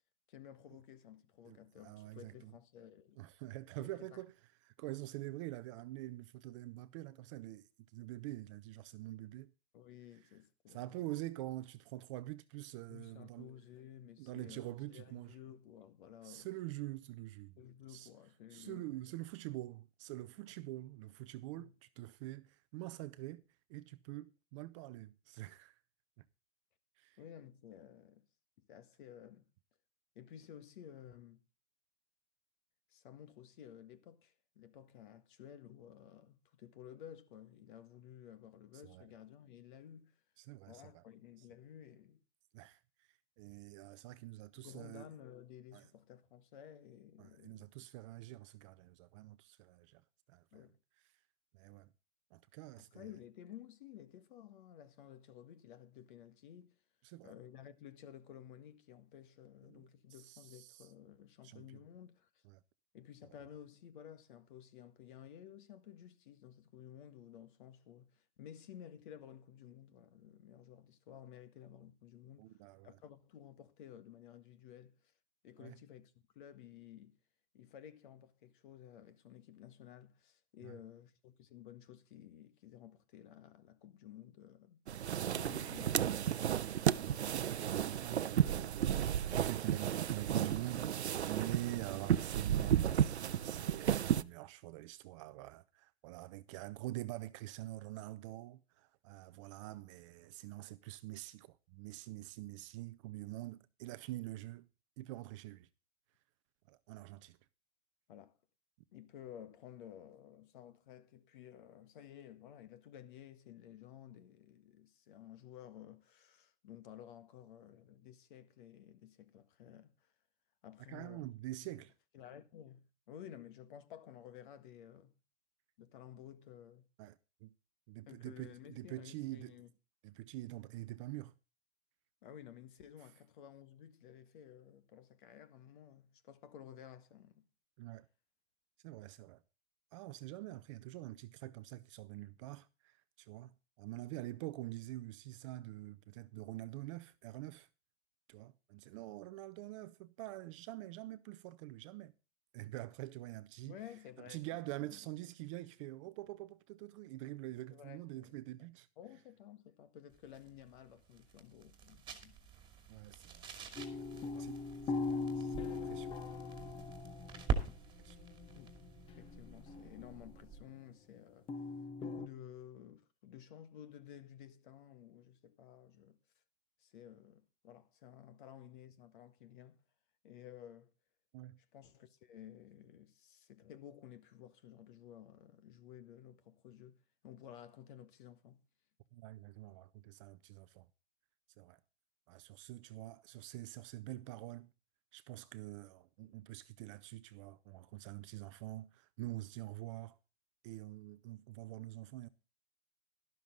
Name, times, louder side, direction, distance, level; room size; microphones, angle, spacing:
voice 1, 0.3-3.2 3.8-4.2 9.7-11.0 12.9-16.5 17.6-19.1 20.5-20.6 21.6-21.7 27.2-28.2 28.7-29.5 30.1-31.4 32.9-40.2 40.6-42.2 44.5-47.6 50.5-50.8 52.7-56.7 57.2-62.3 62.9-72.5 72.8-75.0 75.4-77.2 77.5-86.0 108.1-108.4 108.9-120.1 120.6-121.3 121.6-121.8 122.1-125.1 125.8-126.9 128.1-129.7 132.2-137.5 153.7-154.4 154.7-155.0 157.7-158.4 159.0-162.4 164.1-164.5 168.5-168.8 169.1-171.6 172.0-176.2 176.8-179.8 180.2-180.9 181.7-188.6, left 10 dB, 50° left, 1.7 m, -54 dB
voice 2, 1.4-2.6 3.2-4.3 4.6-9.5 10.7-13.5 14.2-15.4 16.2-17.6 17.9-18.1 18.5-23.4 23.7-25.7 26.2-26.3 27.0-27.2 38.8-39.1 40.4-41.0 42.5-42.8 43.4-45.1 45.7-45.9 47.2-50.0 50.3-50.7 51.5-51.9 52.3-53.1 57.0-57.3 59.6-60.9 61.4-61.8 62.4-62.6 72.4-72.9 75.6-75.8 80.6-80.8 86.5-104.7 105.0-105.7 106.7-107.4 120.9-121.9 127.0-127.5 127.9-129.5 130.0-131.3 137.8-138.0 138.8-139.4 139.9-147.7 148.3-152.1 152.5-153.8 154.2-158.9 162.9-163.5 164.3-164.6 164.9-166.1 168.0-168.2 181.3-181.6 189.1-190.9 191.6-191.8 192.3-194.7 195.1-200.2 200.6-202.3, right 17 dB, 30° right, 0.6 m, -46 dB
sound 1, 84.9-94.2, right 10 dB, 80° right, 0.8 m, -33 dB
sound 2, 160.1-170.8, right 6 dB, 15° right, 2.4 m, -44 dB
sound 3, 163.8-167.8 168.1-170.4 171.5-172.3, left 4 dB, 15° left, 1.0 m, -41 dB
12.5 x 12.0 x 3.9 m
hypercardioid pair, 135°, 33 cm